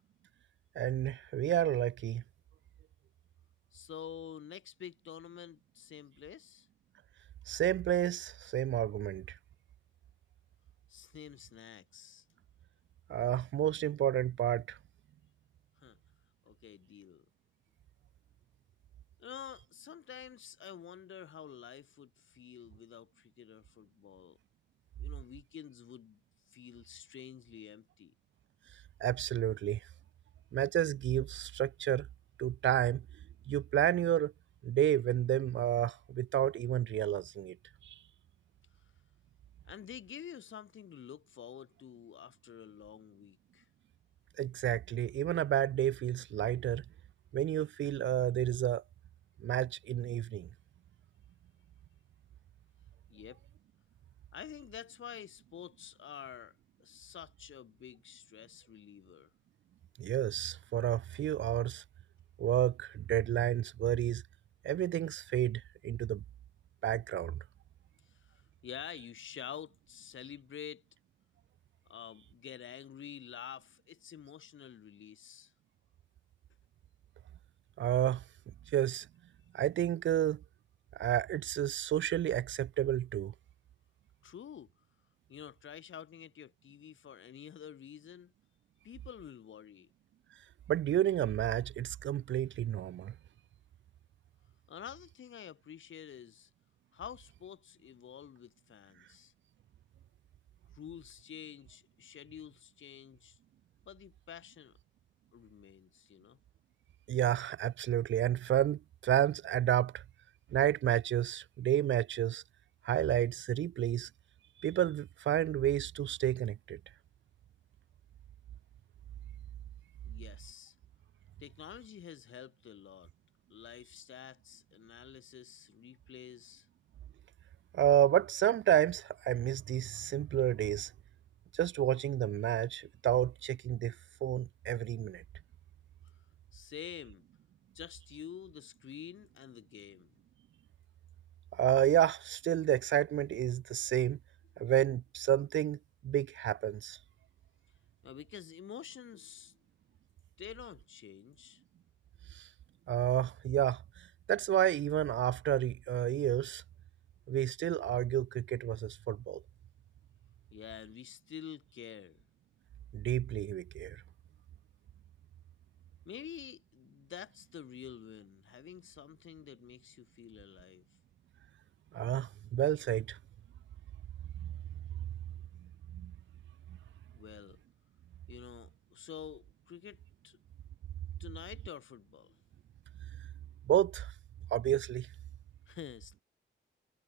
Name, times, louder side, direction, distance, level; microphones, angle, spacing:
voice 1, 0.8-2.2 7.5-9.4 13.1-14.8 29.0-29.8 30.5-32.1 32.4-33.0 33.5-34.3 34.6-37.6 37.8-38.0 44.4-46.8 47.3-48.8 49.4-50.5 60.0-61.8 62.4-64.2 64.6-66.2 66.8-67.4 77.8-78.2 78.7-79.1 79.5-80.4 80.9-83.3 90.7-93.1 107.1-110.0 110.5-112.4 112.8-114.1 114.6-116.8 127.7-130.9 131.5-134.0 134.2-135.2 141.5-144.2 144.6-145.8 146.0-147.0 152.3-152.5 152.9-156.6 157.3-159.4 162.9-164.0 171.9-173.2 175.9-176.1 183.7-184.1 184.5-185.1, right 11 dB, 75° right, 0.5 m, -30 dB
voice 2, 3.7-6.7 10.9-12.2 15.8-16.0 16.4-17.2 19.2-24.4 25.0-26.2 26.5-28.1 39.7-43.6 53.1-53.4 54.3-59.3 68.1-70.8 71.9-75.5 84.2-84.7 85.3-88.3 88.8-89.9 94.7-96.5 96.9-99.3 100.7-103.4 103.8-104.8 105.3-106.4 120.0-120.7 121.4-123.1 123.5-126.7 136.5-137.2 137.7-140.2 148.0-149.5 150.4-151.6 160.5-162.2 166.0-170.8 177.1-177.6 178.3-180.4 181.2-182.4 185.7-186.2, left 9 dB, 85° left, 4.7 m, -49 dB
wide cardioid pair, 110°, 19 cm